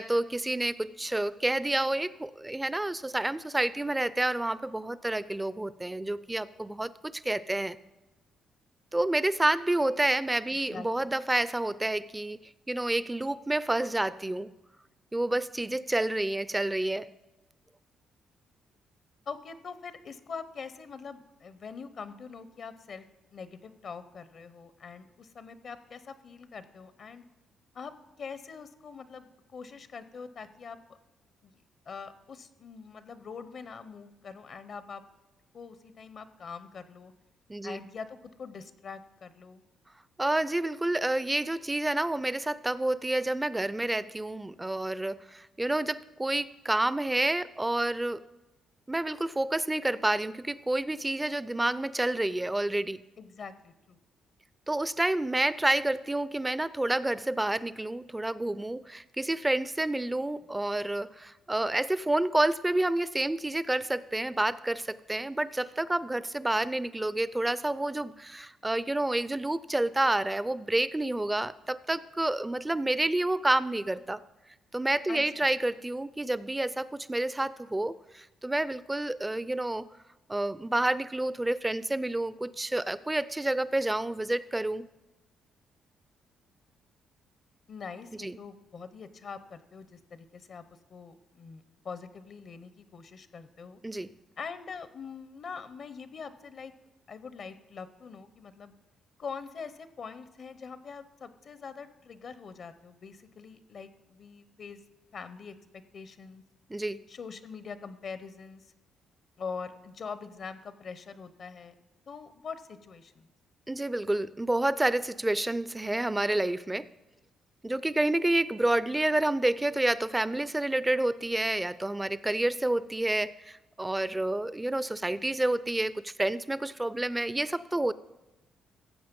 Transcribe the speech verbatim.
तो किसी ने कुछ कह दिया हो एक है ना सोसा हम सोसाइटी में रहते हैं और वहाँ पे बहुत तरह के लोग होते हैं जो कि आपको बहुत कुछ कहते हैं। तो मेरे साथ भी होता है, मैं भी अच्छा। बहुत दफ़ा ऐसा होता है कि यू नो एक लूप में फँस जाती हूँ, कि वो बस चीज़ें चल रही हैं, चल रही हैं। ओके, तो फिर इसको आप कैसे मतलब when you come to know कि आप सेल्फ नेगेटिव टॉक कर रहे हो एंड उस समय पे आप कैसा फ़ील करते हो एंड आप कैसे उसको मतलब कोशिश करते हो ताकि आप ये अ, उस म, मतलब रोड में ना मूव करो एंड आप आपको उसी टाइम आप काम कर लो जी। एंड या तो खुद को डिस्ट्रैक्ट कर लो? अ, जी बिल्कुल अ, ये जो चीज़ है ना वो मेरे साथ तब होती है जब मैं घर में रहती हूँ और यू नो जब कोई काम है और मैं बिल्कुल फ़ोकस नहीं कर पा रही हूँ क्योंकि कोई भी चीज़ है जो दिमाग में चल रही है ऑलरेडी। Exactly true. तो उस टाइम मैं ट्राई करती हूँ कि मैं ना थोड़ा घर से बाहर निकलूँ, थोड़ा घूमूँ, किसी फ्रेंड से मिल लूँ और अ, ऐसे फ़ोन कॉल्स पे भी हम ये सेम चीज़ें कर सकते हैं, बात कर सकते हैं, बट जब तक आप घर से बाहर नहीं निकलोगे, थोड़ा-सा वो जो अ, यू नो एक जो लूप चलता आ रहा है, वो ब्रेक नहीं होगा, तब तक अ, मतलब मेरे लिए वो काम नहीं करता। तो मैं तो यही अच्छा। ट्राई करती हूँ कि जब भी ऐसा कुछ मेरे साथ हो, तो मैं बिल्कुल अ, यू नो अ, बाहर निकलूँ, थोड़े फ्रेंड से मिलूँ, कुछ अ, कोई अच्छी जगह पे जाऊँ, विज़िट करूँ। नाइस, ये जी। तो बहुत ही अच्छा आप करते हो जिस तरीके से आप उसको पॉजिटिवली लेने की कोशिश करते हो। जी। एंड ना मैं ये भी आपसे like I would like love to know कि मतलब कौन से ऐसे पॉइंट्स हैं जहाँ पे आप सबसे ज़्यादा ट्रिगर हो जाते हो basically like we face family expectations, ji. Social media comparisons और जॉब एग्जाम का प्रेशर होता है, तो व्हाट सिचुएशंस? जी, बिल्कुल। बहुत सारे सिचुएशंस हैं हमारे लाइफ़ में, जो कि कहीं न कहीं एक ब्रॉडली अगर हम देखें तो या तो फैमिली से रिलेटेड होती है, या तो हमारे करियर से होती है और यू नो सोसाइटी से होती है, कुछ फ्रेंड्स में कुछ प्रॉब्लम है, ये सब तो हो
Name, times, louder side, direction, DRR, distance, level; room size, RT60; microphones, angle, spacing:
voice 1, 0.0-7.8 8.9-12.4 12.7-14.5 15.1-17.1 37.5-37.8 40.2-48.3 48.9-53.0 54.7-74.2 74.7-79.9 80.3-84.8 88.2-88.4 93.8-94.1 106.7-107.0 113.7-116.9 117.6-127.9, right 1 dB, 15° right, 17 dB, 0.4 m, -29 dB
voice 2, 10.5-11.2 19.3-23.1 23.3-27.2 27.7-27.9 28.2-30.8 31.4-31.5 31.9-35.0 35.5-37.1 37.6-39.6 53.2-54.0 75.1-75.5 87.7-90.6 90.9-93.8 94.4-96.7 97.1-98.7 99.2-104.8 105.1-106.4 107.1-108.6 109.4-111.7 112.1-113.3, left 5 dB, 55° left, 13 dB, 0.7 m, -43 dB
15.0 x 7.6 x 5.2 m, 1.0 s
cardioid pair, 90°, 0 cm